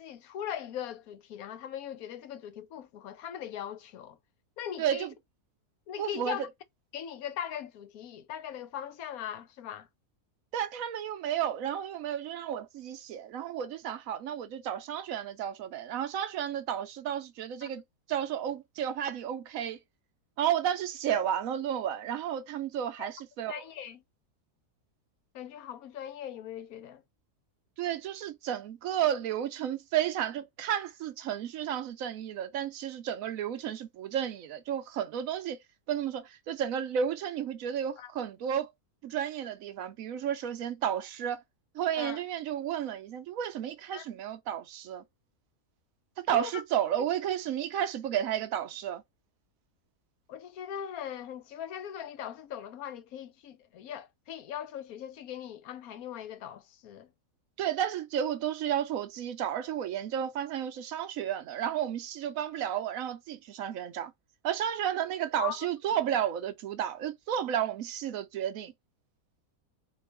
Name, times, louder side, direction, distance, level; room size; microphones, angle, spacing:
voice 1, 0.0-4.2 4.6-5.1 5.9-6.5 6.9-9.9 17.6-17.7 23.0-23.1 23.5-24.0 25.3-27.0 38.0-38.1 42.0-42.2 43.9-44.1 46.3-46.5 50.3-57.1 65.4-65.7, left 9 dB, 75° left, 1.1 m, -40 dB
voice 2, 4.8-5.1 6.0-6.5 10.5-17.8 18.1-19.8 20.4-23.6 27.8-35.6 35.9-38.7 39.0-41.4 41.7-45.0 46.2-49.0 57.6-64.1 64.4-68.7, right 10 dB, 70° right, 0.9 m, -32 dB
4.0 x 2.9 x 3.2 m
omnidirectional pair, 1.6 m